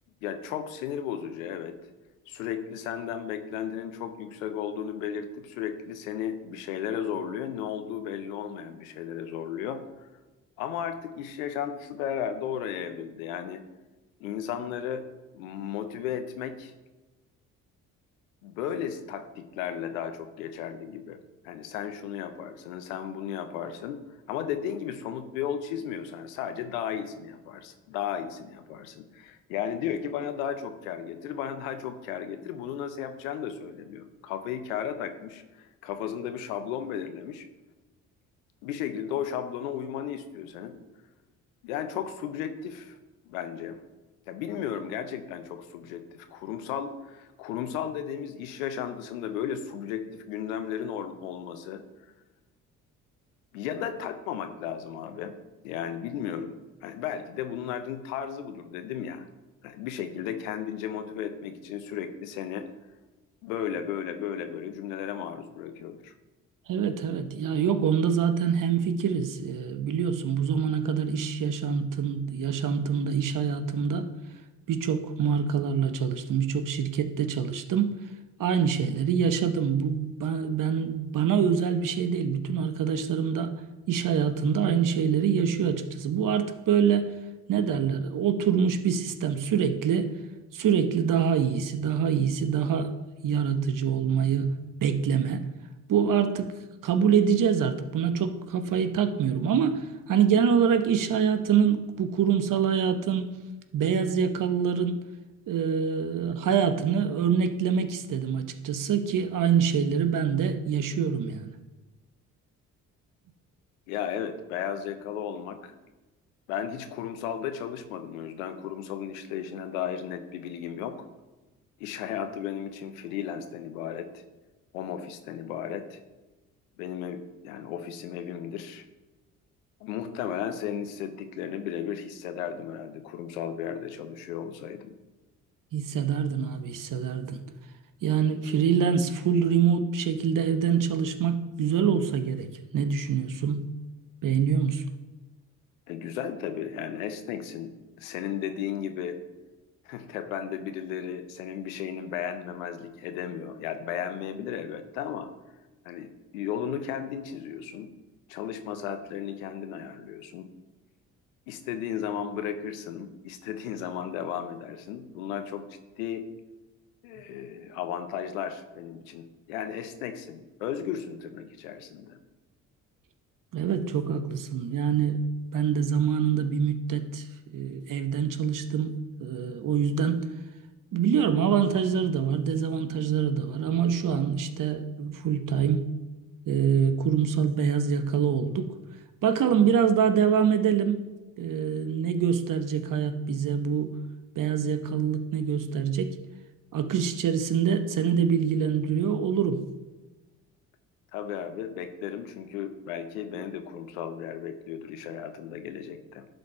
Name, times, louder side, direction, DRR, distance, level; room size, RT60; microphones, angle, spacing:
voice 1, 0.2-1.8 2.3-10.1 10.6-13.6 14.2-15.0 15.3-16.7 18.4-24.0 24.3-37.5 38.6-40.8 41.6-43.0 43.2-43.8 44.3-51.8 53.5-55.4 55.6-59.3 59.6-62.7 63.4-66.1 113.9-115.7 116.5-121.1 121.8-124.2 124.7-126.0 126.8-128.8 129.8-135.0 145.9-149.2 149.8-155.3 155.8-157.9 158.3-160.5 161.5-166.3 167.0-172.2 201.1-206.2, left 9 dB, 85° left, 9 dB, 0.8 m, -35 dB
voice 2, 66.7-74.1 74.7-77.9 78.4-83.5 83.9-87.1 87.5-90.1 90.5-92.9 93.2-94.5 94.8-95.4 95.9-96.6 96.8-99.8 100.1-103.3 103.7-105.0 105.5-111.5 135.7-137.4 138.0-142.5 142.7-143.7 144.2-144.8 173.5-175.2 175.5-177.2 177.5-180.2 180.9-185.9 186.5-188.7 189.2-191.0 191.4-193.9 194.4-196.1 196.7-199.6, right 7 dB, 50° right, 9 dB, 0.9 m, -25 dB
11.0 x 4.2 x 4.2 m, 1.1 s
hypercardioid pair, 50°, 41 cm